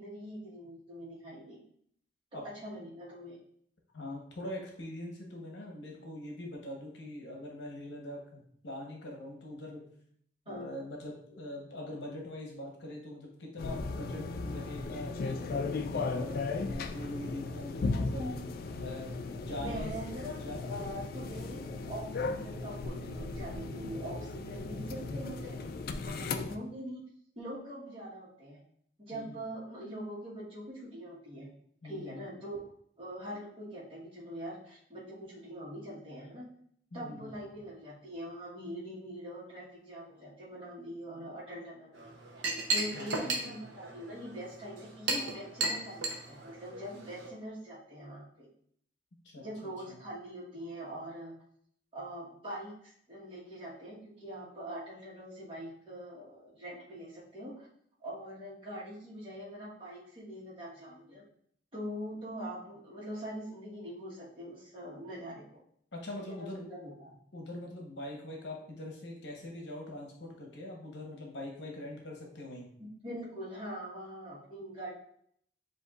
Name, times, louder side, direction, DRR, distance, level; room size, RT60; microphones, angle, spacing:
voice 1, 0.0-1.6 2.3-3.4 10.5-10.7 18.2-18.3 19.5-25.7 26.0-27.0 27.4-28.6 29.0-31.5 31.8-32.6 33.0-36.5 36.9-42.1 42.7-48.5 49.4-51.3 51.9-57.7 58.0-61.2 61.7-65.6 66.3-67.1 72.8-74.9, equal, 30° right, -8 dB, 1.3 m, -43 dB
voice 2, 3.9-9.8 10.5-18.2 18.8-19.9 20.4-20.9 22.2-22.4 26.1-26.5 29.1-29.4 31.8-32.2 36.9-37.3 42.9-43.6 49.2-49.4 49.9-50.0 65.9-66.7 67.3-72.7, left 1 dB, 70° left, 0 dB, 1.0 m, -43 dB
sound 1, 13.6-26.6, left 3 dB, 55° left, 0.3 m, -36 dB
Chink clink, 41.9-47.3, right 3 dB, 85° right, 0.8 m, -35 dB
7.6 x 2.6 x 2.4 m, 0.65 s
head